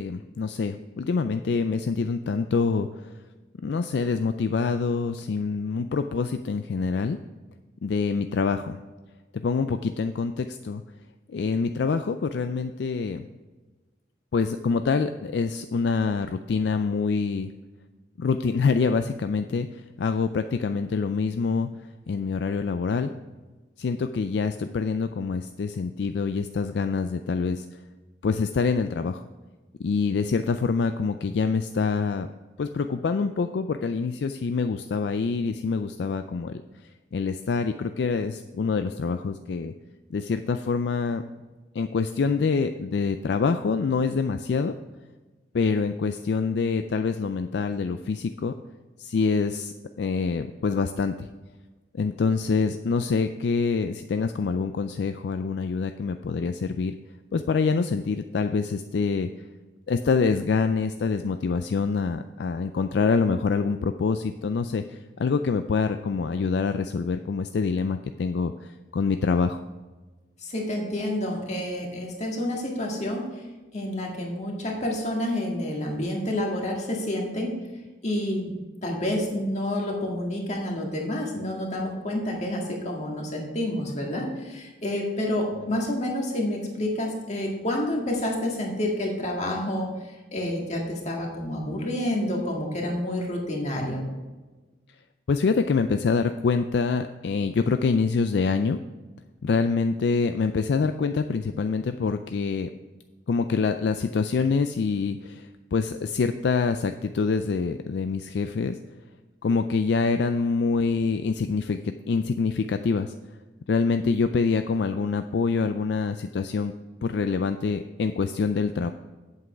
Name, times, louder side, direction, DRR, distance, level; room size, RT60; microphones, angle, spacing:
voice 1, 0.0-3.1 3.6-7.2 7.8-8.8 9.3-10.8 11.3-13.3 14.3-17.5 18.2-21.7 22.1-23.1 23.8-27.6 28.2-29.2 29.8-32.3 32.6-36.6 37.1-39.7 40.1-41.2 41.7-44.7 45.5-48.5 49.0-51.3 51.9-57.0 57.3-59.3 59.9-69.6 85.5-85.7 95.3-98.8 99.4-102.7 103.3-108.8 109.4-111.8 112.1-113.1 113.7-116.7 117.0-118.9, left 4 dB, 65° left, 9 dB, 0.4 m, -26 dB
voice 2, 70.4-73.3 73.7-77.5 78.0-78.5 78.8-89.9 90.3-94.0, left 1 dB, 35° left, -1 dB, 1.9 m, -29 dB
8.3 x 7.8 x 5.0 m, 1.2 s
head